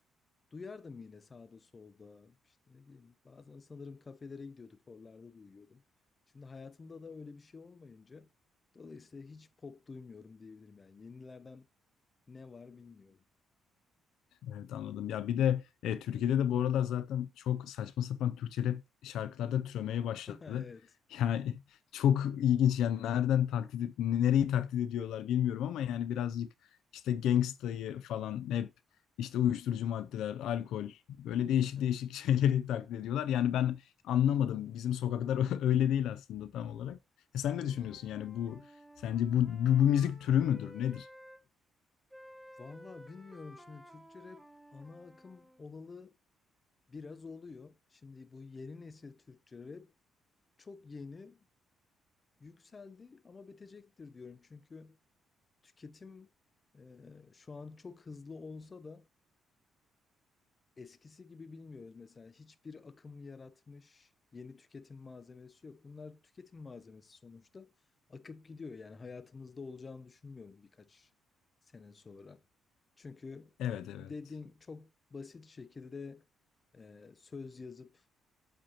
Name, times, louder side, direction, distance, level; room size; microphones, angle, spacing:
voice 1, 0.5-5.8 6.3-8.3 8.7-11.7 12.3-13.2 20.3-20.9 31.6-31.9 42.6-44.5 44.7-46.2 46.9-49.9 50.6-51.4 52.4-55.0 55.6-56.3 56.7-59.1 60.8-67.7 68.1-71.1 71.7-72.4 73.0-73.5 74.0-76.3 76.7-78.0, left 4 dB, 35° left, 0.6 m, -49 dB
voice 2, 14.4-20.6 21.1-21.6 21.9-26.5 26.9-28.7 29.2-37.0 37.3-38.6 39.0-41.1 73.6-74.1, left 10 dB, 85° left, 0.4 m, -30 dB
Wind instrument woodwind instrument, 37.5-41.4 42.1-45.6, equal, 5° right, 1.1 m, -55 dB
7.6 x 4.3 x 2.9 m
cardioid pair, 90°, 0 cm